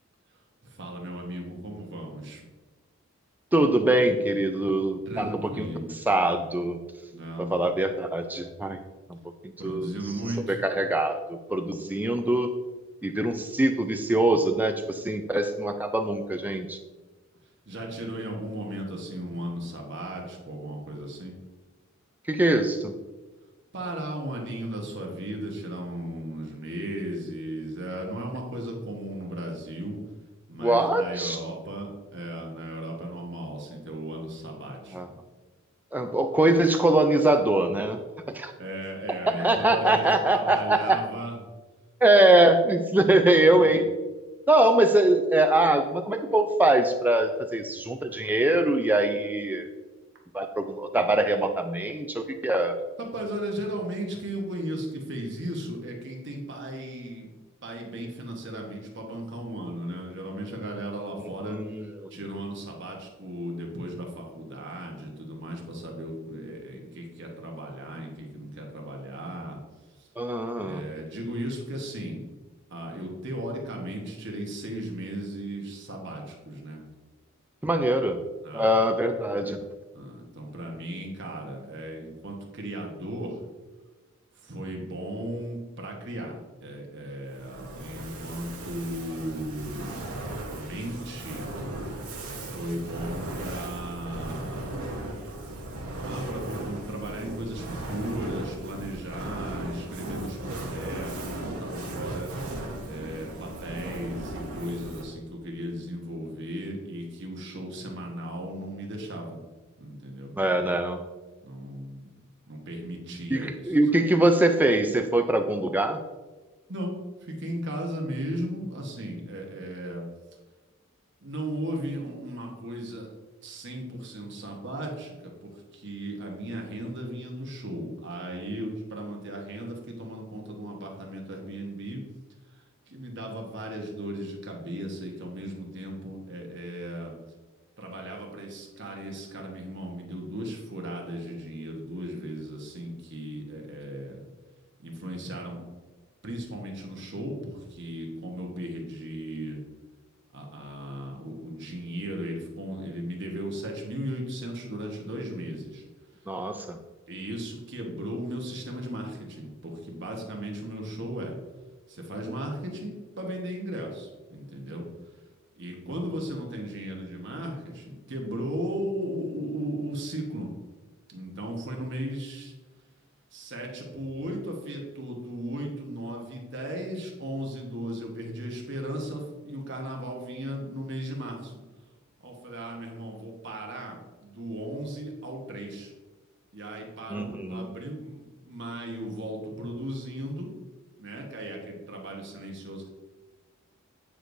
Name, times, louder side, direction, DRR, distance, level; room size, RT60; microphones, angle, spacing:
voice 1, 0.6-2.5 5.1-6.1 7.1-7.6 9.6-10.7 17.7-21.3 23.7-30.0 30.5-35.0 38.6-41.4 43.5-43.8 53.0-57.3 57.6-61.6 62.1-69.6 70.0-70.1 70.6-72.2 72.7-76.8 78.4-78.8 79.9-83.5 84.3-89.8 90.5-91.5 92.3-95.0 96.0-102.3 102.8-109.4 109.8-110.3 111.4-112.1 112.5-113.7 116.7-120.1 121.2-123.1 123.4-132.0 132.5-137.2 137.8-144.2 144.8-145.6 146.2-149.6 150.3-155.8 157.1-161.4 161.9-164.9 165.6-170.5 171.1-172.5 173.3-181.5 182.2-185.9 186.5-190.5 191.0-192.9, right 1 dB, 55° right, 1 dB, 1.1 m, -36 dB
voice 2, 3.5-5.7 6.1-6.8 7.5-8.8 9.1-9.2 9.6-9.9 10.5-12.5 13.0-16.8 22.3-22.9 30.6-31.4 34.9-35.1 35.9-38.0 38.3-38.5 39.4-41.0 42.0-43.9 44.5-49.7 50.3-52.8 61.4-61.9 70.2-70.9 77.6-78.2 78.5-79.6 110.4-111.0 113.3-116.0 156.3-156.8 187.1-187.7, right 1 dB, 10° right, 6 dB, 0.3 m, -23 dB
Fire, 87.3-105.2, right 1 dB, 80° right, 1.1 m, -37 dB
8.7 x 4.7 x 2.6 m, 1.2 s
head